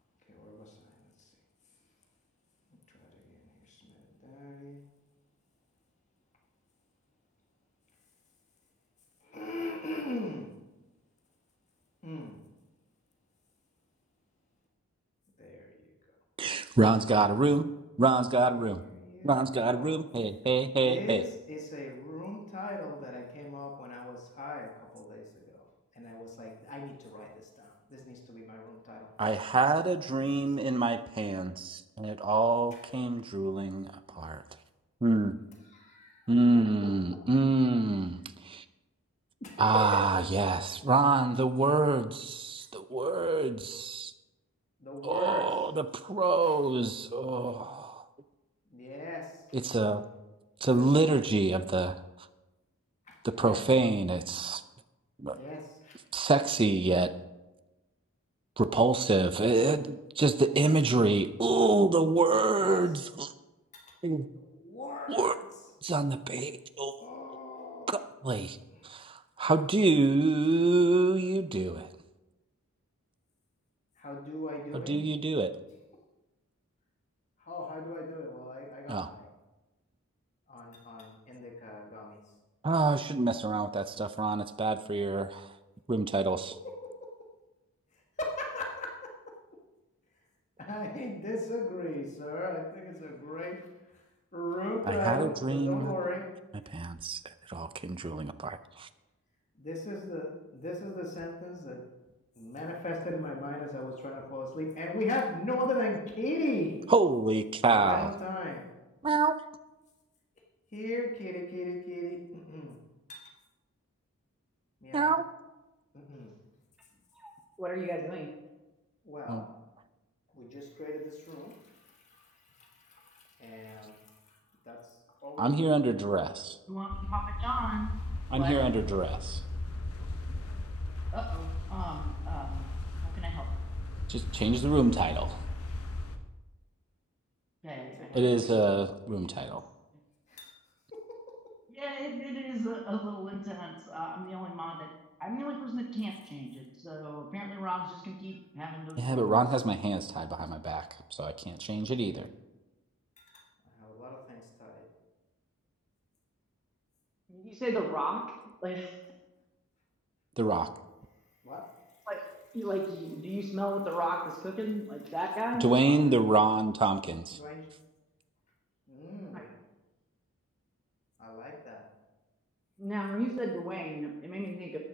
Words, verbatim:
Okay, where was I? Let's see. We'll try it again here. Smedari. There you go. Ron's got a room. Ron's got a room. Ron's got a room. Hey, hey, hey, hey. It's a room title that I came up when I was high a couple days ago. And I was like, I need to write this down. This needs to be my room title. I had a dream in my pants, and it all came drooling apart. Hmm. Mmm. Mmm. Ah, yes. Ron, the words. The words. The words. Oh, the prose. Oh. Yes. It's a, it's a liturgy of the, the profane. It's yes. Sexy yet repulsive. It, just the imagery. Oh, the words. Words. Words on the page. Oh, golly. How do you do it? How do I do How it? How do you do it? How how do I do it? Well, I, I got oh. on on indica gummies. Oh, I shouldn't mess around with that stuff, Ron. It's bad for your room titles. I disagree, sir. I think it's a great room title. I had a dream. Don't worry. My pants. It all came drooling apart. This is the this is the sentence that manifested in my mind as I was trying to fall asleep, and we have no other than Kitty. Holy cow! Time. Meow. Here, Kitty, Kitty, Kitty. Meow. Mm-mm. What are you guys doing? Well, oh. we just created this room, and that's. All I'm here under duress. You want Papa John? I'm what? here under duress. Uh-oh. Um, um, how can I help? Just change the room title. Yeah, exactly. It is a room title. Yeah, it, it is a, a little intense. Uh, I'm the only mod that, I'm the only person that can't change it. So apparently Ron's just going to keep having those. Yeah, but Ron has my hands tied behind my back, so I can't change it either. I have a lot of things tied. Did you say The Rock? Like The Rock. What? Like, you like? Do you smell what The Rock is cooking? Like that guy? Dwayne the Ron Tompkins. Dwayne. Mm. I like that. Now, when you said Dwayne, it made me think of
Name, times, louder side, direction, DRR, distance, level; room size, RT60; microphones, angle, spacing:
voice 1, 0.3-0.9 2.9-3.1 3.6-3.9 4.2-4.8 9.2-10.5 12.0-12.4 15.4-15.7 18.5-19.9 20.6-25.6 25.9-29.1 30.2-30.4 32.7-32.8 35.7-36.2 39.4-40.0 44.8-45.5 48.7-49.4 50.6-50.8 53.1-53.6 55.3-56.0 60.5-60.7 62.6-62.8 63.7-63.9 64.6-65.4 67.0-68.0 74.0-75.0 77.4-79.2 80.5-82.2 86.8-87.1 88.2-89.3 90.6-93.6 94.3-96.3 99.6-101.8 102.4-106.8 107.7-108.7 110.7-112.8 113.1-113.2 114.8-115.2 115.9-116.3 119.0-119.5 120.3-121.6 122.1-122.2 122.6-124.0 124.7-124.8 125.2-125.7 137.7-138.9 140.3-140.5 140.9-141.2 153.2-153.4 153.7-154.8 161.4-161.6 165.6-166.0 167.4-167.7 168.9-169.5 171.2-171.8, left 1 dB, 30° left, 1 dB, 1.4 m, -38 dB
voice 2, 16.4-17.7 18.0-18.8 19.2-21.2 29.2-34.4 35.0-35.4 36.3-38.6 39.6-44.1 45.0-48.0 49.5-50.0 50.6-52.0 53.2-54.6 55.2-55.4 56.1-57.1 58.6-63.3 64.0-64.3 65.1-65.3 65.8-66.5 66.8-66.9 67.9-68.6 68.8-71.9 74.7-75.5 78.9-79.1 82.6-85.5 85.9-86.5 94.9-95.9 96.7-98.9 106.9-108.1 109.0-109.4 114.9-115.3 119.3-119.4 125.4-126.6 128.3-129.4 134.1-135.4 138.1-139.6 149.0-152.3 160.4-160.7 165.6-167.4, right 3 dB, 25° right, 12 dB, 0.5 m, -27 dB
voice 3, 117.6-118.3 126.7-128.0 128.3-128.6 131.1-132.7 133.0-133.5 137.6-138.6 139.3-139.4 141.7-144.9 145.2-149.4 157.3-158.3 158.6-159.0 162.1-162.3 162.5-165.7 169.1-169.5 172.8-174.8, right 1 dB, 5° right, -1 dB, 1.1 m, -36 dB
sound 1, 126.9-136.2, left 1 dB, 85° left, 1.2 m, -36 dB
14.0 x 9.8 x 5.0 m, 1.1 s
head